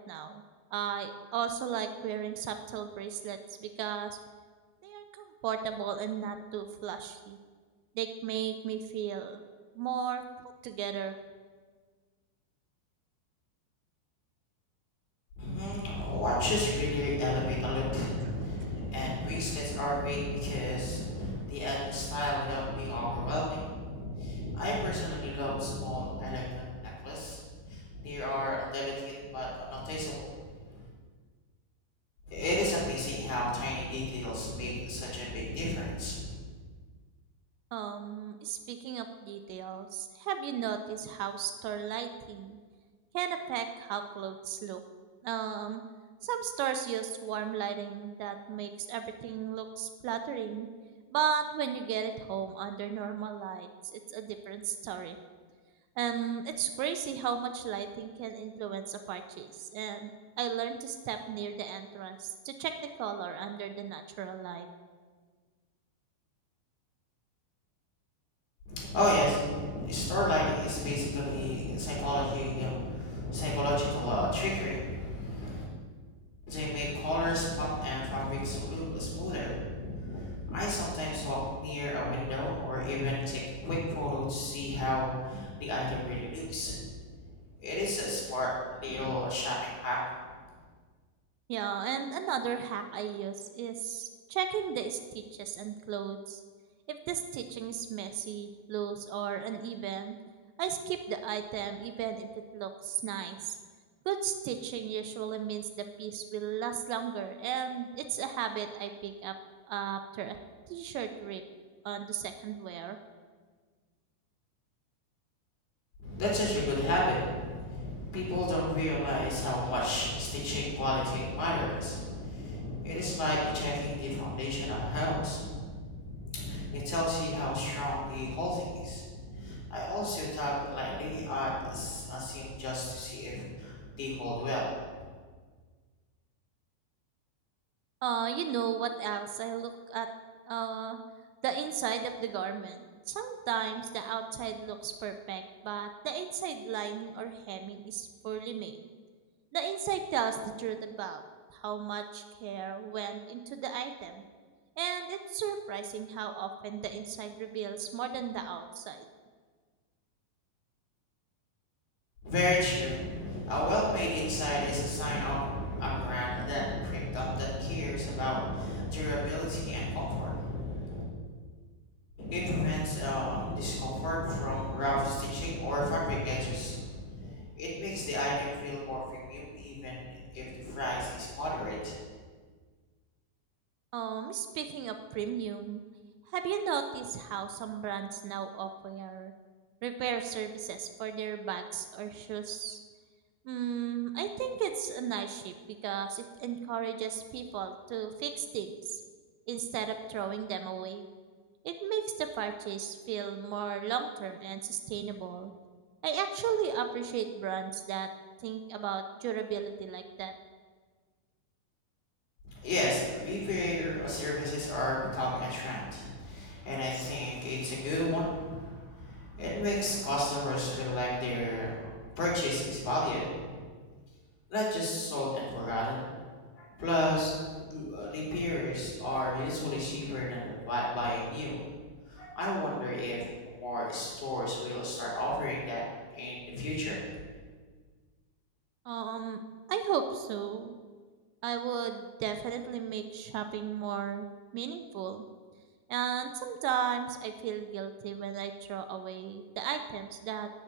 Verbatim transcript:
now. I also like wearing subtle bracelets because they are comfortable and not too flashy. They make me feel more put together. Mm, watches really elevate a look, and bracelets are great because they add style without being overwhelming. I personally love small, elegant necklace. They are delicate but noticeable. It is amazing how tiny details make such a big difference. Um, speaking of details, have you noticed how store lighting can affect how clothes look? Um, some stores use warm lighting that makes everything look flattering, but when you get it home under normal lights, it's a different story. Um, it's crazy how much lighting can influence a purchase, and I learned to step near the entrance to check the color under the natural light. Oh yes, store lighting is basically psychology, you know, psychological uh, trickery. They make colors pop and fabrics look smoother. I sometimes walk near a window or even take a quick photo to see how the item really looks. It is a smart little shopping hack. Yeah, and another hack I use is checking the stitches and clothes. If the stitching is messy, loose, or uneven, I skip the item even if it looks nice. Good stitching usually means the piece will last longer, and it's a habit I pick up after a t shirt rip on the second wear. That's such a good habit. People don't realize how much stitching quality matters. It is like checking the foundation of a house. It tells you how strong the whole thing is. I also tap lightly at a seam just to see if they hold well. Uh, you know what else? I look at uh, the inside of the garment. Sometimes the outside looks perfect, but the inside lining or hemming is poorly made. The inside tells the truth about how much care went into the item. And it's surprising how often the inside reveals more than the outside. Very true. A well-made inside is a sign of a brand that pricked up that cares about durability and comfort. It prevents um, discomfort from rough stitching or fabric edges. It makes the item feel more premium even if the price is moderate. Um, speaking of premium, have you noticed how some brands now offer repair services for their bags or shoes? Mm, I think it's a nice shift because it encourages people to fix things instead of throwing them away. It makes the purchase feel more long term and sustainable. I actually appreciate brands that think about durability like that. Yes, repair services are becoming a trend, and I think it's a good one. It makes customers feel like their purchase is valued, not just sold and forgotten. Plus, uh, repairs are usually cheaper than buy- buying new. I wonder if more stores will start offering that in the future. Um, I hope so. I would definitely make shopping more meaningful. And sometimes I feel guilty when I throw away the items that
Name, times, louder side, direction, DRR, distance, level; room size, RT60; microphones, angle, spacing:
voice 1, 0.1-0.4 0.7-4.2 4.8-7.4 8.0-9.4 9.8-10.2 10.6-11.2 18.6-18.7 37.7-42.6 43.1-44.8 45.2-45.8 46.2-50.7 51.1-55.2 56.0-64.7 91.5-96.4 96.9-100.2 100.6-103.6 104.1-109.4 109.7-110.4 110.7-111.4 111.9-113.0 138.0-140.1 140.5-141.0 141.4-148.8 149.5-151.2 151.5-154.2 154.8-159.1 183.9-185.8 186.3-189.3 189.8-192.8 193.5-199.0 199.5-201.1 201.6-205.5 206.0-208.1 208.4-210.3 238.9-239.4 239.7-240.7 241.4-244.3 244.5-245.2 245.9-250.5, right 9 dB, 85° right, 9 dB, 2.8 m, -35 dB
voice 2, 15.4-27.4 27.7-30.3 30.7-30.8 32.3-36.3 68.7-75.7 76.5-86.9 87.6-90.0 116.0-134.7 162.3-171.0 172.2-181.9 212.5-221.9 222.2-223.6 224.5-226.1 226.6-231.6 232.1-233.3 233.6-235.8 236.1-237.0, left 1 dB, 60° left, -3 dB, 5.4 m, -32 dB
11.5 x 7.0 x 9.5 m, 1.5 s
omnidirectional pair, 5.3 m